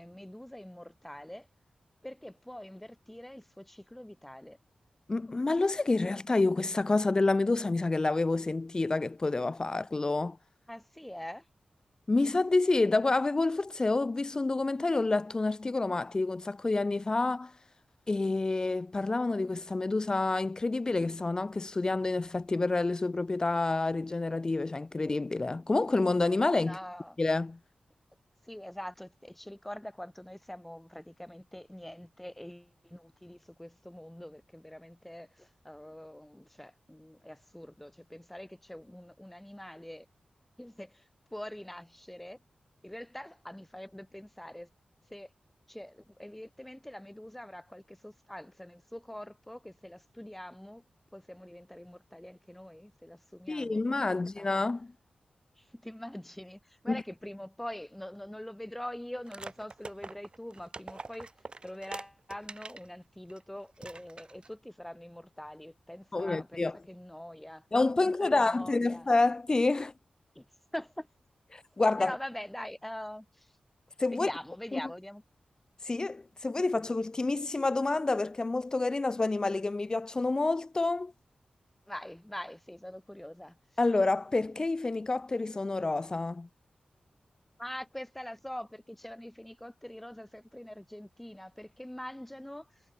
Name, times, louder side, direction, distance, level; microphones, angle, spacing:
voice 1, 0.0-1.5 2.0-4.6 10.7-11.5 26.6-27.2 28.4-40.1 40.6-42.4 42.8-44.7 45.1-45.3 45.7-50.8 51.1-54.5 55.6-61.3 61.6-67.7 68.0-69.1 70.4-70.5 70.7-71.1 72.0-73.5 74.1-75.2 81.9-83.6 87.6-92.7, left 1 dB, 5° left, 2.2 m, -44 dB
voice 2, 5.1-10.4 12.1-17.5 18.1-26.8 27.2-27.6 53.5-54.9 56.9-57.0 66.1-66.7 67.7-69.9 71.5-72.1 74.0-74.3 74.7-74.8 75.8-81.1 83.8-86.5, left 3 dB, 25° left, 0.3 m, -28 dB
sound 1, 59.3-62.9 63.3-63.4 63.8-64.5, right 3 dB, 35° right, 1.3 m, -45 dB
wide cardioid pair, 125°, 3 cm